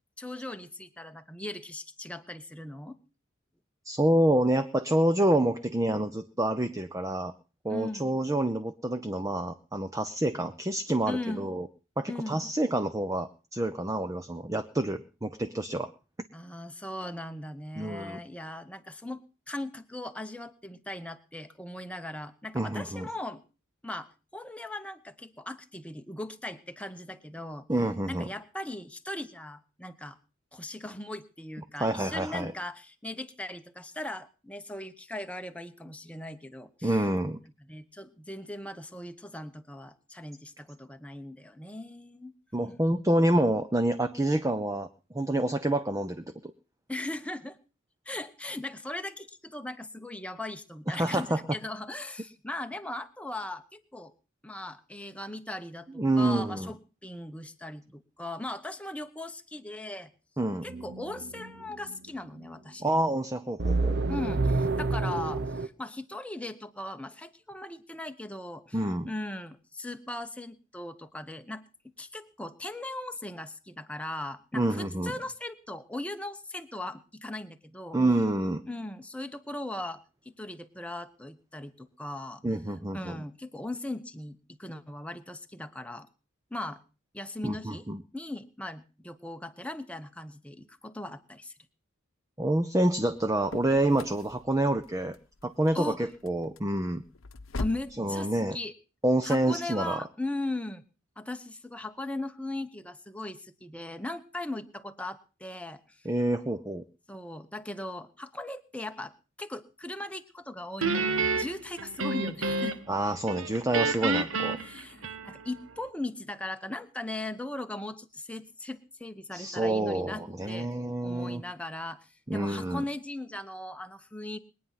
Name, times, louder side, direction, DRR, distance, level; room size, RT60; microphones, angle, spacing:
voice 1, 0.2-3.0 7.7-8.2 11.1-11.5 12.1-12.5 16.3-23.4 23.8-27.7 28.1-30.2 30.5-37.1 37.6-42.3 42.6-42.8 46.9-47.6 48.1-54.1 54.4-60.1 60.6-62.9 64.1-71.6 72.0-78.0 78.7-82.4 82.9-86.1 86.5-86.8 87.1-87.8 88.1-91.5 95.7-96.1 97.6-98.7 99.2-100.8 101.2-106.0 107.1-109.1 109.4-112.8 114.6-120.7 121.0-124.4, left 1 dB, 5° left, 8 dB, 0.9 m, -39 dB
voice 2, 3.8-7.3 7.6-11.7 12.0-15.9 17.8-18.2 22.5-23.1 27.7-28.3 31.8-32.5 36.8-37.4 42.5-44.9 45.1-46.5 50.9-51.4 56.0-56.7 60.4-60.7 62.8-64.0 68.7-69.1 74.5-75.1 77.9-78.6 82.4-83.2 87.4-88.0 92.4-95.2 95.4-97.0 98.0-98.6 99.0-100.0 106.0-106.8 112.9-114.6 119.3-121.4 122.3-122.8, right 1 dB, 15° right, 9 dB, 0.7 m, -27 dB
sound 1, 60.7-61.5 63.6-65.7, right 3 dB, 55° right, 0.9 m, -28 dB
sound 2, 93.0-98.0, left 3 dB, 80° left, 0.9 m, -41 dB
Guitar, 110.8-113.0 113.3-115.6, right 3 dB, 75° right, 1.4 m, -29 dB
22.0 x 9.5 x 5.8 m, 0.35 s
head